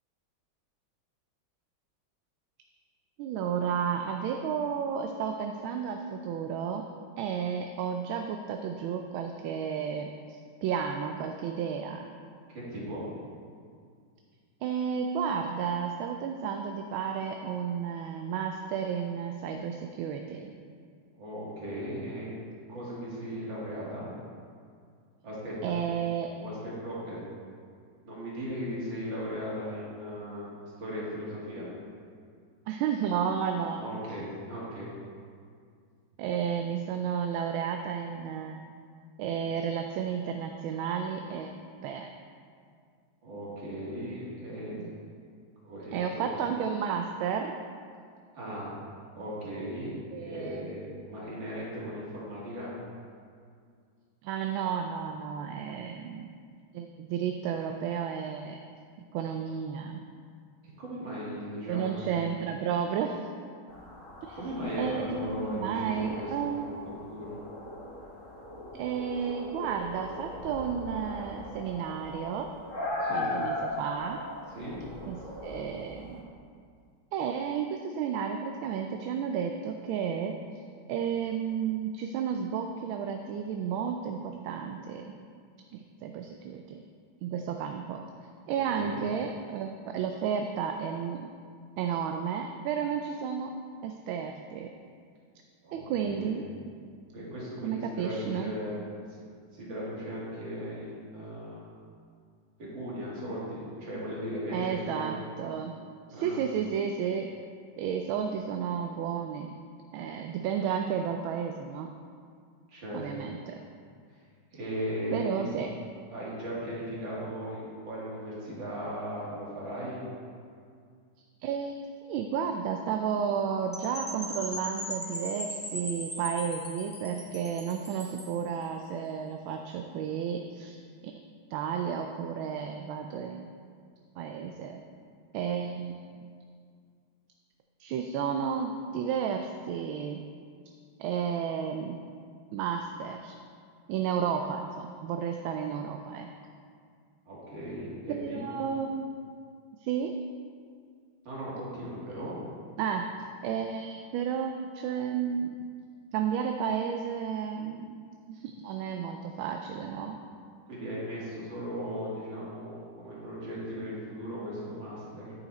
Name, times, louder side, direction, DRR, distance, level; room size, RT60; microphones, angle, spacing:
voice 1, 3.2-6.8 7.2-12.1 14.6-20.5 25.6-26.3 32.7-33.8 36.2-38.7 39.2-41.5 41.8-42.1 44.7-45.0 45.9-47.5 50.1-50.7 54.2-56.4 56.7-58.6 59.1-60.0 61.7-63.1 64.3-64.4 64.8-66.8 68.8-72.5 73.1-74.2 75.0-76.3 77.1-80.4 80.9-85.0 85.7-86.8 87.2-88.0 88.5-91.3 91.8-93.5 93.8-94.7 95.7-96.4 97.6-98.5 104.5-105.7 106.1-107.3 107.8-109.5 109.9-111.9 112.9-113.6 115.1-115.7 121.4-131.2 131.5-133.5 134.2-134.8 135.3-136.0 137.8-140.2 141.0-142.0 142.5-143.4 143.9-146.3 148.1-149.1 149.8-150.1 152.8-153.1 153.4-155.5 156.1-158.0 158.3-160.2, right 7 dB, 85° right, 4 dB, 1.4 m, -32 dB
voice 2, 12.5-13.1 21.2-22.3 22.7-24.1 25.2-25.7 26.4-27.2 28.0-30.5 30.8-31.7 33.8-34.9 43.2-44.8 45.6-46.2 48.3-48.8 49.1-52.7 60.8-62.3 64.3-67.4 73.0-73.3 74.5-74.8 88.8-89.1 95.6-96.5 97.1-99.2 99.5-101.7 102.6-105.2 106.1-106.4 112.7-113.3 114.5-115.4 116.1-120.0 147.3-148.5 151.2-152.4 160.7-165.3, equal, 70° right, -7 dB, 3.1 m, -37 dB
sound 1, 63.7-76.2, left 2 dB, 40° left, 1.8 m, -39 dB
Percussion / Wind chime, 123.7-128.4, equal, 10° left, 0.6 m, -39 dB
9.8 x 6.7 x 4.2 m, 2.1 s
omnidirectional pair, 2.2 m